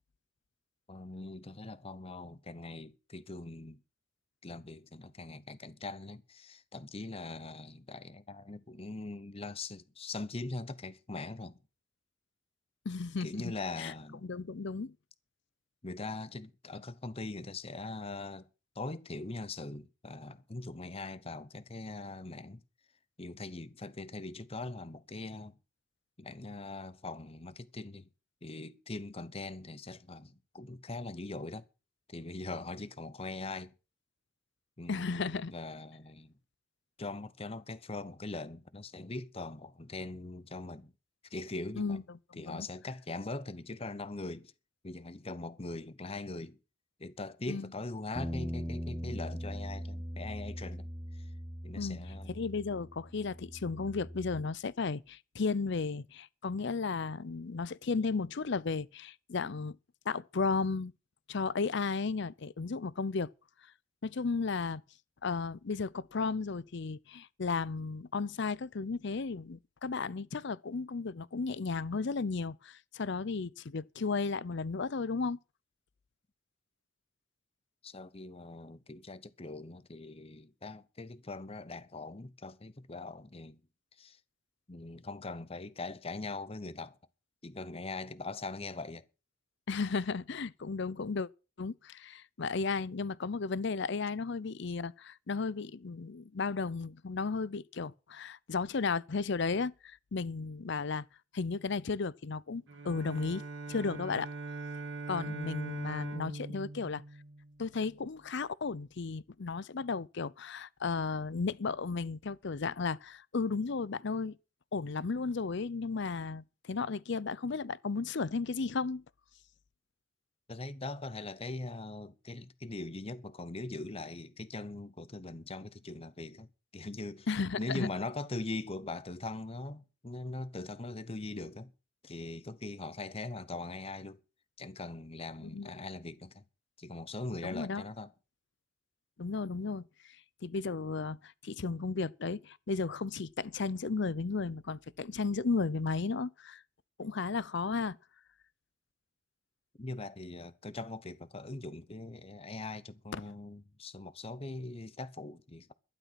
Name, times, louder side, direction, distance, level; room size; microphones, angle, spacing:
voice 1, 0.9-3.8 4.4-11.6 13.2-14.2 15.8-18.5 18.8-22.6 23.2-25.6 26.2-28.1 28.4-31.6 32.1-33.7 34.8-36.3 37.0-40.9 41.3-42.0 42.3-44.5 44.8-46.6 47.0-51.3 51.6-52.4 77.8-83.6 84.0-84.2 84.7-87.0 87.4-89.1 105.3-105.4 120.5-127.3 127.6-131.7 132.0-134.2 134.6-136.4 136.8-138.1 149.8-155.7, left 2 dB, 30° left, 0.8 m, -41 dB
voice 2, 12.9-13.5 13.8-13.9 14.2-14.9 34.9-35.5 41.8-42.0 42.3-42.7 47.5-47.7 51.7-52.0 52.3-59.8 60.1-60.9 61.3-63.3 64.0-64.8 65.2-75.4 89.7-91.3 91.6-101.1 101.3-103.4 103.7-104.3 105.1-107.0 107.6-114.4 114.7-119.0 127.3-127.9 135.5-135.7 137.5-137.8 139.2-139.9 140.4-146.6 147.0-148.0, left 4 dB, 60° left, 0.6 m, -34 dB
sound 1, 48.2-54.4, equal, ahead, 1.3 m, -40 dB
Bowed string instrument, 102.7-107.9, right 3 dB, 60° right, 1.6 m, -42 dB
12.5 x 10.5 x 5.9 m
head